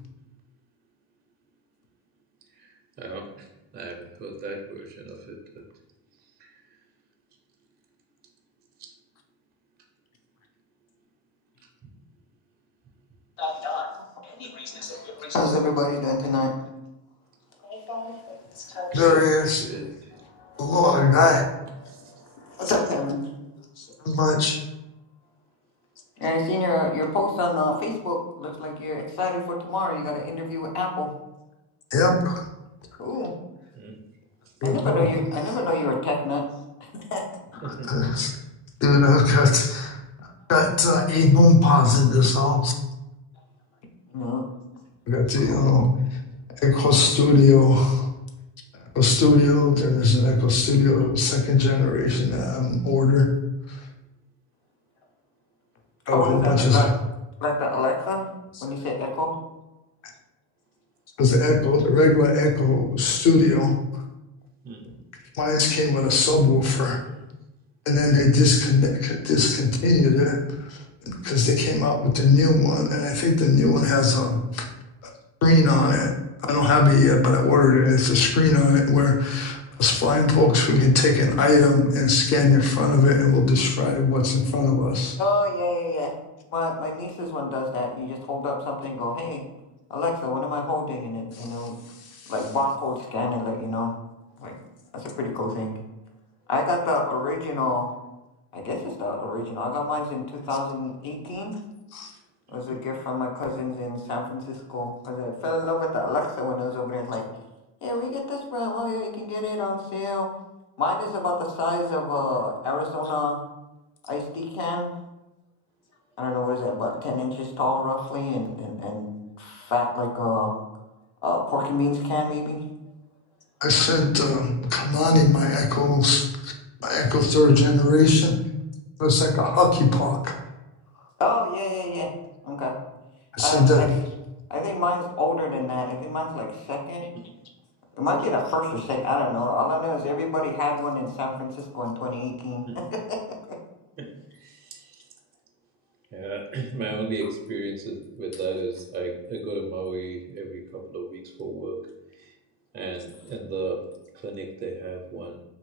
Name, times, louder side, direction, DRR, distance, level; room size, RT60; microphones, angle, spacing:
voice 1, 2.5-3.5 3.7-5.6 6.4-6.8 8.8-8.9 18.9-19.2 19.6-20.1 21.9-22.1 24.1-24.2 33.7-34.0 37.6-37.9 64.6-64.8 66.9-67.2 102.5-102.8 142.7-142.8 144.0-144.1 144.3-145.1 146.1-151.8 152.1-152.4 152.7-153.8 154.1-155.4, right 3 dB, 25° right, 0 dB, 0.4 m, -35 dB
voice 2, 13.4-13.9 14.2-16.5 17.6-19.1 20.3-20.7 21.8-23.2 26.2-31.1 33.0-33.3 34.6-36.4 36.8-37.4 44.1-44.4 45.4-45.8 56.1-56.9 57.4-58.3 58.6-59.4 85.2-86.1 86.5-89.4 89.9-91.8 92.3-93.9 94.4-94.6 94.9-95.8 96.5-97.9 98.5-101.6 102.5-107.2 107.8-110.3 110.8-113.4 114.1-114.9 116.2-119.1 119.4-120.5 121.2-122.6 131.2-132.1 132.4-132.7 133.4-133.9 134.5-137.0 138.0-142.6 143.1-143.2 143.5-143.6, left 2 dB, 65° left, 1 dB, 0.8 m, -27 dB
voice 3, 18.9-19.7 20.6-21.5 23.8-24.6 31.9-32.4 34.6-35.1 37.6-38.3 38.8-42.7 45.1-45.8 46.6-48.1 48.9-53.3 53.7-53.8 56.1-56.8 61.2-64.0 65.3-67.0 67.9-74.7 75.4-76.1 76.5-85.2 91.4-91.7 92.2-92.3 101.9-102.1 123.6-126.5 126.8-128.4 129.0-130.3 133.3-133.8, left 3 dB, 40° left, 4 dB, 0.5 m, -19 dB
2.7 x 2.7 x 3.0 m, 0.95 s
cardioid pair, 125°, 43 cm